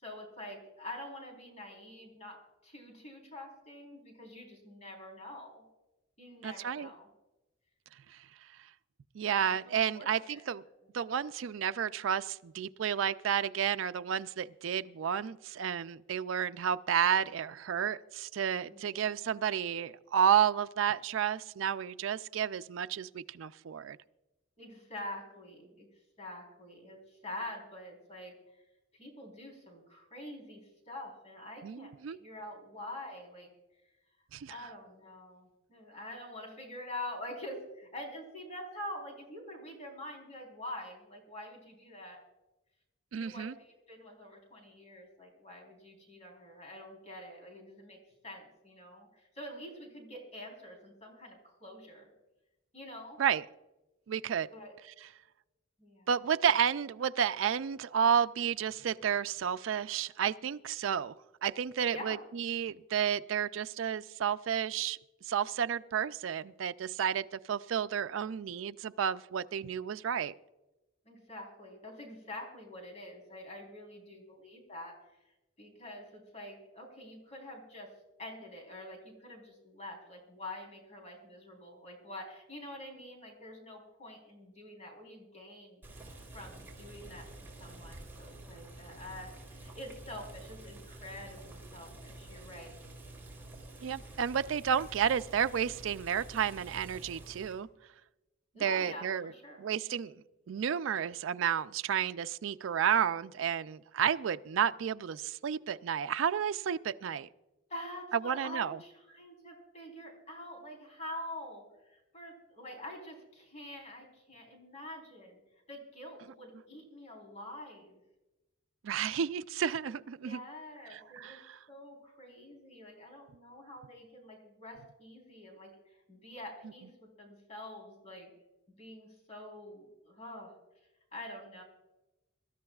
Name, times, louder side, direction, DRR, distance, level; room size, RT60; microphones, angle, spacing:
voice 1, 0.0-2.4 2.6-5.6 6.2-7.1 9.4-10.4 18.7-19.1 24.6-25.9 26.2-28.6 28.9-30.6 30.9-33.5 34.5-42.2 43.1-48.0 48.2-52.1 52.7-53.2 54.5-54.7 55.8-56.1 61.9-62.2 71.1-75.0 75.6-77.9 78.2-85.8 86.3-87.3 87.6-92.7 98.5-99.6 107.7-115.4 115.7-118.0 120.2-121.4 121.7-128.3 128.8-130.6 131.1-131.6, left 1 dB, 35° left, 1 dB, 3.8 m, -46 dB
voice 2, 6.4-6.9 9.1-10.6 10.9-24.0 31.6-32.2 34.3-34.6 43.1-43.5 53.2-53.4 54.1-54.5 56.1-61.1 61.4-65.0 65.3-70.3 93.8-97.7 98.6-99.3 99.6-100.2 100.5-107.3 108.2-108.8 118.8-120.4 120.9-121.6, right 8 dB, 80° right, 12 dB, 0.4 m, -31 dB
Boiling, 85.8-97.6, right 2 dB, 10° right, 3.6 m, -49 dB
25.5 x 13.0 x 2.4 m, 1.0 s
head